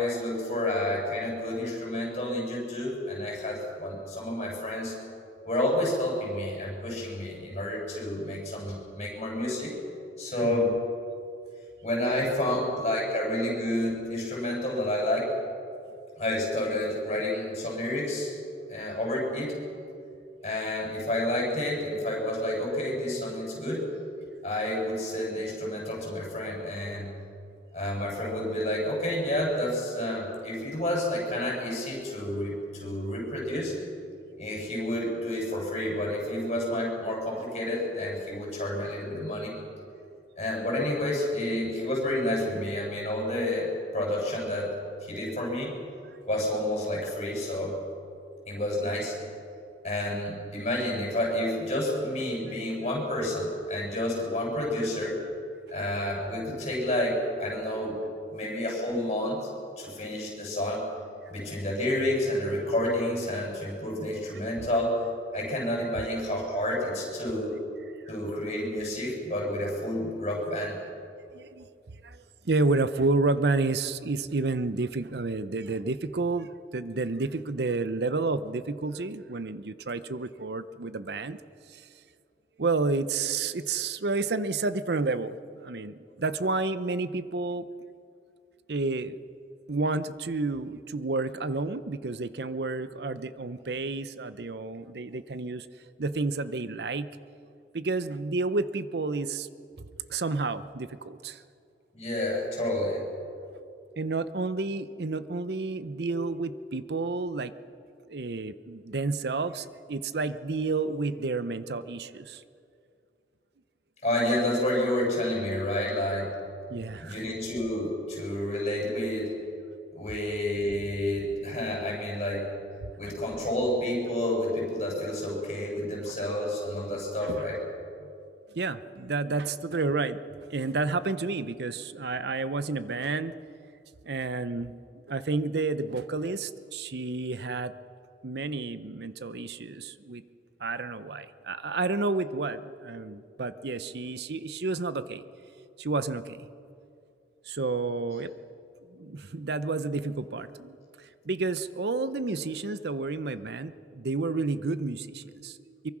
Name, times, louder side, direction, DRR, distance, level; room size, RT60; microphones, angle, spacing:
voice 1, 0.0-4.9 5.4-9.8 10.2-10.7 11.8-15.3 16.2-18.3 18.7-19.6 20.4-23.9 24.4-27.1 27.7-33.7 34.4-39.5 40.4-43.7 43.9-44.7 45.0-45.7 46.3-47.7 48.5-49.2 49.8-55.2 55.7-58.0 58.3-59.4 59.8-60.8 61.3-65.0 65.3-67.5 68.1-70.8 101.9-103.0 106.1-106.2 114.0-116.3 117.0-119.3 119.9-122.5 123.0-127.6, left 1 dB, 35° left, -2 dB, 7.7 m, -29 dB
voice 2, 10.4-10.8 30.6-30.8 71.3-71.6 72.0-81.4 81.7-81.9 82.6-87.6 88.7-89.2 89.7-95.7 96.0-97.1 97.7-99.5 100.1-101.4 104.0-107.5 108.1-112.4 116.7-117.2 123.0-123.1 126.1-126.2 127.2-127.4 128.5-130.2 130.5-133.3 134.0-134.7 135.1-137.7 138.2-140.2 140.6-145.2 145.8-146.5 147.5-148.3 148.9-155.9, right 3 dB, 70° right, 14 dB, 0.7 m, -30 dB
24.0 x 23.5 x 6.2 m, 2.5 s
head